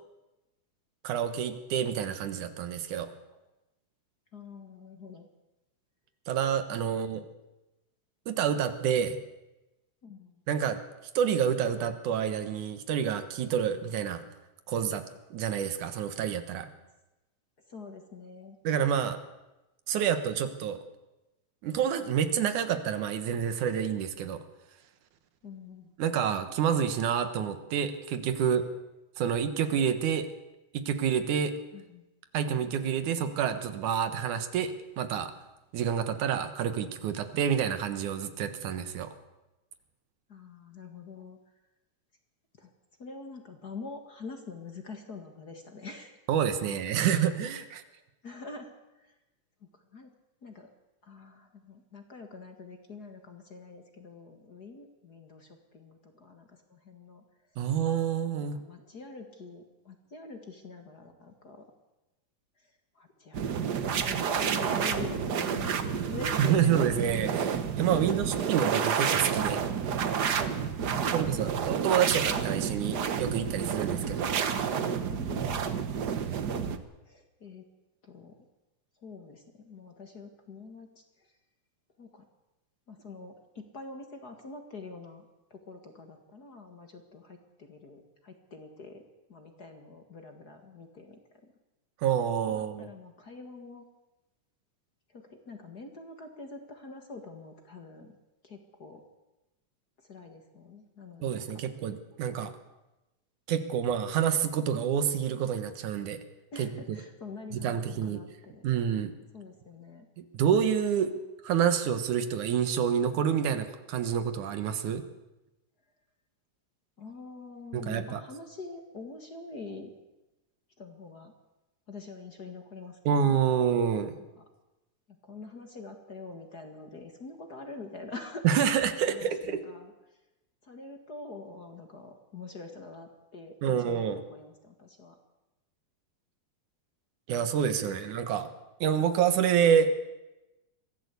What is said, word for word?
カラオケ行ってみたいな感じだったんですけど、ああ、なるほど。ただ、あの、歌歌って、うん。なんか、一人が歌歌っと間に一人が聴いとるみたいな構図だ、じゃないですか、その二人やったら。そうですね。だからまあ、それやとちょっと、友達めっちゃ仲良かったらまあ全然それでいいんですけど、うん。なんか気まずいしなと思って、結局、その一曲入れて、一曲入れて、うん。相手も一曲入れて、そこからちょっとバーって話して、また時間が経ったら軽く一曲歌って、みたいな感じをずっとやってたんですよ。ああ、なるほど。たそれはなんか場も話すの難しそうな場でしたね。そうですね。そうか、なん、なんか、ああ、でも仲良くないとできないのかもしれないですけど、ウィン、ウィンドウショッピングとか、なんかその辺の、おなんかー。街歩き、街歩きしながらなんか、街歩きっていうとあれですけど、上とかそうですね。で、まあ、ウィンドウショッピングも僕結構好きで、それこそお友達とかと一緒によく行ったりするんですけど、えーっと、そうですね。もう私は友達、どうかな。まあ、その、いっぱいお店が集まっているようなところとかだったら、まあちょっと入ってみる、入ってみて、まあ見たいものをブラブラ見てみたいな。それだったら、おー。まあ会話も、比較的、なんか面と向かってずっと話そうと思うと多分結構辛いですもんね。なのでそうですね。なんか、結構、なんか、結構まあ、話すことが多すぎることになっちゃうんで、結局、そんなに時間話すか的に。ってね。うん。そうですよね。どういう話をする人が印象に残るみたいな感じのことはあります？ああ、なんでもやっぱかやっぱ、話面白い人の方が私は印象に残りますうけどね。ーん。なんか、いやこんな話があったよみたいなので、そんなことあるみたいな話とかされると、あ、なんか面白い人だなってう印象に残りん。ますね、私は。いや、そうですよね。なんか、いや、僕はそれで、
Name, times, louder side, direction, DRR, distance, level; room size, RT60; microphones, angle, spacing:
voice 1, 1.0-3.1 6.3-7.2 8.3-9.2 10.5-10.8 11.2-14.2 14.7-15.0 15.3-16.7 18.6-19.2 19.9-20.8 21.6-24.4 26.0-28.6 29.2-30.3 30.7-31.5 32.3-35.3 35.7-39.1 46.3-47.8 57.6-58.6 66.4-69.6 71.1-74.2 92.0-92.9 101.2-102.5 103.5-106.2 106.6-107.0 107.5-108.2 108.6-109.1 110.2-111.1 111.4-115.0 117.7-118.2 123.1-124.2 128.4-129.6 133.6-134.2 137.3-138.5 138.8-139.9, right 8 dB, 80° right, 10 dB, 2.8 m, -28 dB
voice 2, 4.3-5.3 6.9-7.3 10.0-10.4 17.7-18.6 25.4-25.9 28.4-28.5 31.7-32.0 40.3-41.4 42.6-42.7 43.0-46.2 46.6-47.4 48.2-49.2 49.6-50.1 50.4-50.7 51.0-57.2 57.6-57.7 58.5-61.7 62.6-63.6 64.0-66.7 68.0-68.1 70.8-71.3 75.1-75.7 76.4-77.6 78.0-78.5 79.0-81.3 82.0-82.3 82.9-85.3 85.5-89.0 89.3-91.5 92.5-93.9 95.1-98.2 98.4-99.0 100.0-101.6 106.5-108.7 109.3-110.1 111.0-111.2 117.0-119.9 120.8-121.3 121.9-123.4 124.4-124.5 125.1-128.4 129.1-129.9 130.6-135.2, left 3 dB, 40° left, 5 dB, 1.9 m, -45 dB
sound 1, 63.3-76.8, right 7 dB, 60° right, 1.1 m, -30 dB
23.0 x 15.5 x 8.2 m, 1.0 s
omnidirectional pair, 3.4 m